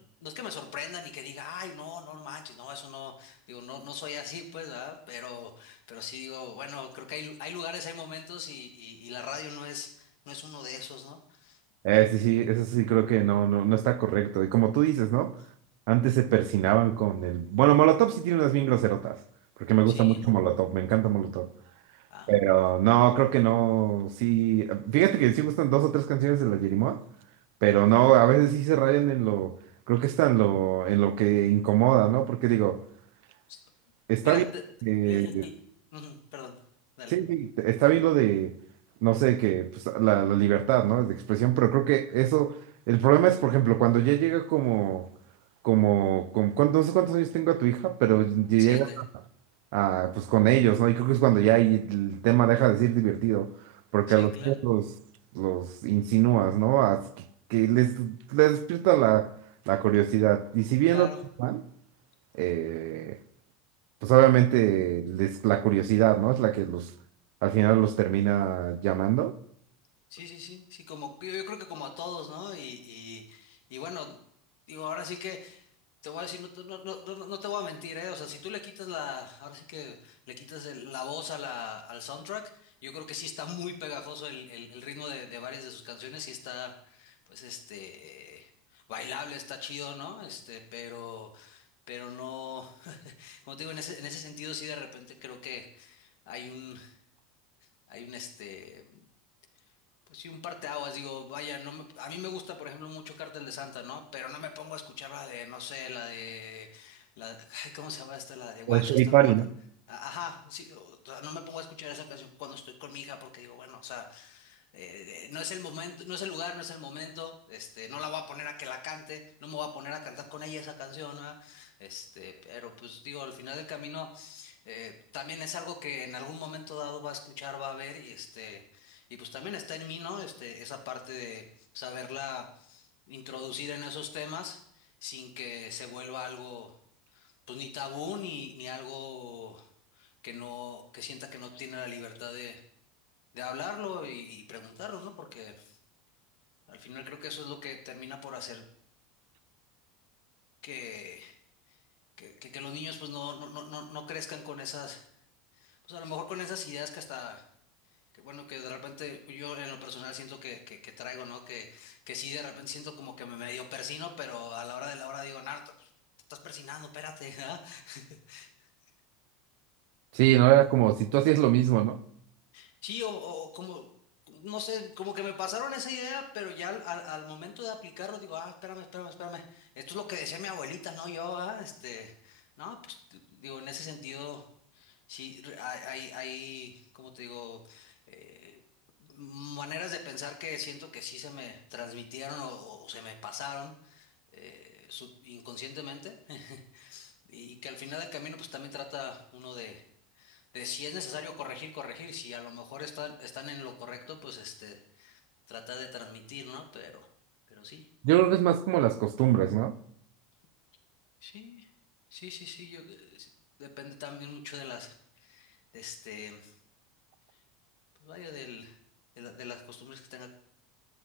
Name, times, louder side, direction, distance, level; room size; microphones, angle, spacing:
voice 1, 0.2-11.6 19.9-20.2 22.1-22.3 33.5-33.6 34.2-34.6 35.0-35.5 35.9-36.6 37.0-37.1 48.6-49.0 54.1-54.5 60.9-61.2 70.1-74.2 74.7-75.7 76.0-97.0 97.9-99.0 100.1-109.3 109.9-136.7 137.1-139.7 140.0-142.6 143.3-145.8 146.7-148.6 150.6-151.4 152.2-155.0 155.6-157.5 158.1-165.9 166.3-168.7 172.5-173.9 174.3-184.4 184.7-188.6 189.0-199.8 200.2-205.2 205.5-207.1 207.5-207.9 211.2-211.7 212.1-213.3 213.6-214.9 215.2-216.6 218.0-218.8 219.2-220.3, left 8 dB, 75° left, 2.8 m, -41 dB
voice 2, 11.8-15.3 15.9-19.2 19.6-21.5 22.3-27.0 27.6-29.6 29.9-32.8 34.1-34.5 34.8-35.4 37.1-38.6 39.0-42.6 42.9-45.1 45.6-49.0 49.7-53.5 53.9-54.9 55.3-57.1 57.5-59.3 59.7-61.1 61.4-61.6 62.3-63.2 64.0-66.9 67.4-69.4 108.7-109.5 170.1-172.0 208.0-209.7, right 15 dB, 65° right, 1.0 m, -23 dB
14.0 x 8.2 x 9.7 m
supercardioid pair, 155°, 0 cm